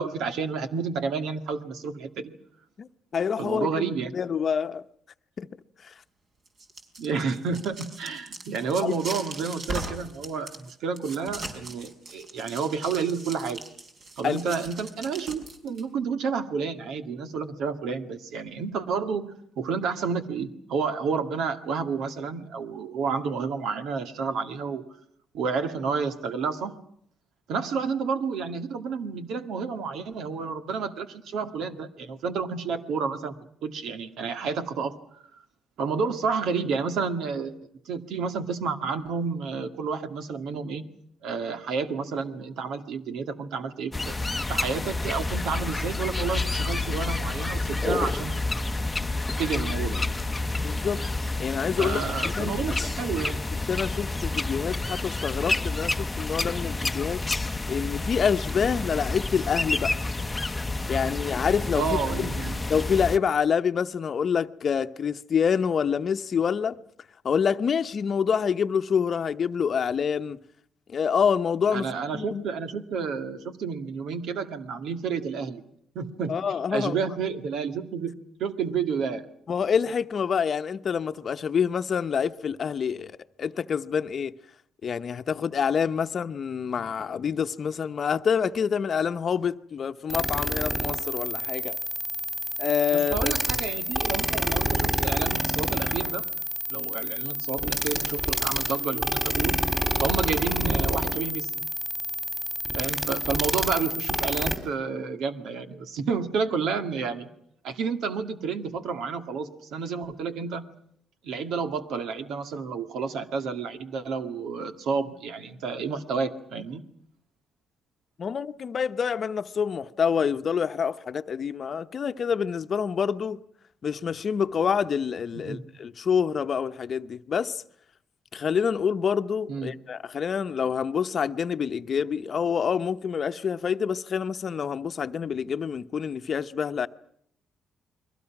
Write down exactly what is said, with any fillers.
وقفت عشان هتموت انت كمان يعني تحاول تمثله في الحته دي. هيروح هو الموضوع غريب يعني بقى. يعني هو الموضوع زي ما قلت لك كده ان هو المشكله كلها ان يعني هو بيحاول يقلد كل حاجه. طب انت انت انا ماشي ممكن تكون شبه فلان عادي، الناس تقول لك انت شبه فلان، بس يعني انت برضه وفلان ده احسن منك في ايه؟ هو هو ربنا وهبه مثلا او هو عنده موهبه معينه يشتغل عليها و... وعرف ان هو يستغلها صح. في نفس الوقت انت برضه يعني اكيد ربنا مديلك موهبه معينه، هو ربنا ما ادالكش انت شبه فلان ده، يعني فلان ده لو ما كانش لاعب كوره مثلا ما كنتش يعني يعني حياتك هتقف. فالموضوع الصراحه غريب يعني. مثلا تيجي مثلا تسمع عنهم كل واحد مثلا منهم ايه حياته، مثلا انت عملت ايه في دنيتك وانت عملت ايه في حياتك او كنت عامل ازاي، تقول لك والله انت اشتغلت شغلانه معينه وسبتها عشان تبتدي الموضوع. بالظبط. يعني عايز اقول لك انا شفت فيديوهات حتى استغربت ان انا شفت النوع ده من الفيديوهات ان في اشباه للاعيبه الاهلي بقى. يعني عارف لو في لو في لعيب عالمي مثلا اقول لك كريستيانو ولا ميسي ولا اقول لك ماشي الموضوع هيجيب له شهرة هيجيب له اعلان. اه الموضوع مش انا انا شفت انا شفت شفت من من يومين كده كان عاملين فرقه الاهلي. اه اشباه فرقه الاهلي. شفت شفت الفيديو ده؟ ما هو ايه الحكمه بقى؟ يعني انت لما تبقى شبيه مثلا لعيب في الاهلي انت كسبان ايه؟ يعني هتاخد اعلان مثلا مع اديداس مثلا، ما هتبقى اكيد تعمل اعلان هابط في مطعم هنا في مصر ولا حاجه. آه بس هقول لك حاجه يعني في لو انت لو انت شفت اعلان الاتصالات الاخير ده، لو اعلان الاتصالات الاخير شفته عامل ضجه اليومين اللي فاتوا، فهم جايبين واحد شبيه ميسي فاهم. فالموضوع بقى بيخش في اعلانات جامده يعني. بس المشكله كلها ان يعني اكيد انت لمده ترند فتره معينه وخلاص. بس انا زي ما قلت لك انت اللعيب ده لو بطل، اللعيب ده مثلا لو خلاص اعتزل، اللعيب ده لو اتصاب، يعني انت ايه محتواك فاهمني؟ ما هم ممكن بقى يبداوا يعملوا نفسهم محتوى، يفضلوا يحرقوا في حاجات قديمه كده كده. بالنسبه لهم برضو مش ماشيين بقواعد ال ال ال الشهره بقى والحاجات دي. بس خلينا نقول برضو امم خلينا لو هنبص على الجانب الايجابي، هو اه ممكن ما يبقاش فيها فايده، بس خلينا مثلا لو هنبص على الجانب الايجابي من كون ان في اشباه لا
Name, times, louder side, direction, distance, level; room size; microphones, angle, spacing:
voice 1, 0.0-2.3 3.4-4.1 7.0-13.6 14.2-24.8 25.3-26.8 27.5-35.2 35.8-37.5 37.9-40.8 41.2-44.1 44.5-48.4 49.4-50.0 51.8-53.5 61.7-62.6 71.7-75.6 75.9-76.4 76.7-78.1 78.4-79.3 92.9-96.2 96.7-99.6 100.0-101.5 102.7-107.3 107.6-110.6 111.2-116.8 125.3-125.6 129.5-129.8, right 5 dB, 80° right, 2.1 m, -30 dB
voice 2, 2.8-3.8 4.1-4.8 5.4-5.5 5.8-5.9 8.8-8.9 14.2-14.4 50.6-51.0 51.4-52.6 53.7-57.2 57.7-60.0 60.9-61.9 62.2-62.3 62.7-66.8 67.2-70.4 70.9-72.5 76.3-77.0 79.5-84.3 84.8-91.8 92.6-93.3 118.2-123.4 123.8-127.6 128.3-136.9, left 7 dB, 45° left, 0.9 m, -27 dB
sound 1, 6.5-15.8, right 2 dB, 50° right, 5.1 m, -39 dB
sound 2, 43.9-63.2, left 2 dB, 15° left, 0.9 m, -29 dB
sound 3, 90.1-104.6, equal, 5° right, 3.3 m, -28 dB
29.5 x 22.5 x 6.0 m
cardioid pair, 110°, 0 cm